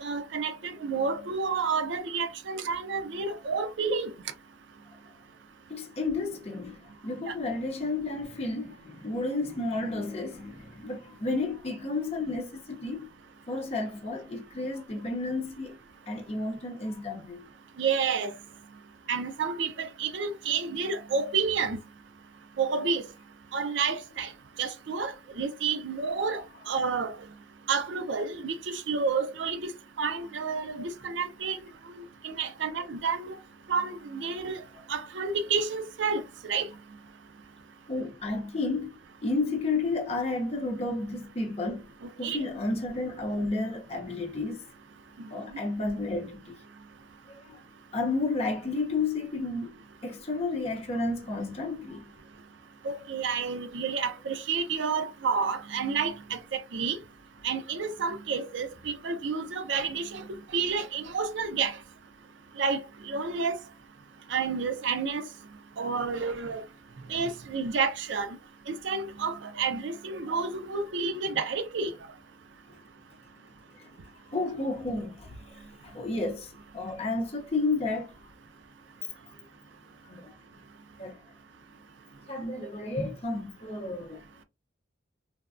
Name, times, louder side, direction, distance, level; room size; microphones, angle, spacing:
voice 1, 0.0-4.1 7.3-7.4 17.8-18.3 19.1-21.8 22.6-23.0 23.5-24.3 24.6-27.1 27.7-29.7 30.0-31.6 32.2-33.4 33.7-34.6 34.9-36.7 42.0-42.4 45.2-45.3 52.8-57.0 57.4-61.8 62.6-62.8 63.1-63.5 64.3-65.2 65.8-66.6 67.1-68.4 68.7-71.9, right 5 dB, 70° right, 0.4 m, -30 dB
voice 2, 5.7-13.1 13.5-15.8 16.1-17.5 31.0-31.1 37.9-41.9 42.2-44.6 45.3-46.6 47.4-47.6 47.9-52.1 72.7-72.8 73.7-78.1 79.0-79.1 80.1-80.4 81.0-81.1 82.3-84.2, left 3 dB, 30° left, 0.5 m, -32 dB
3.3 x 2.1 x 2.4 m
head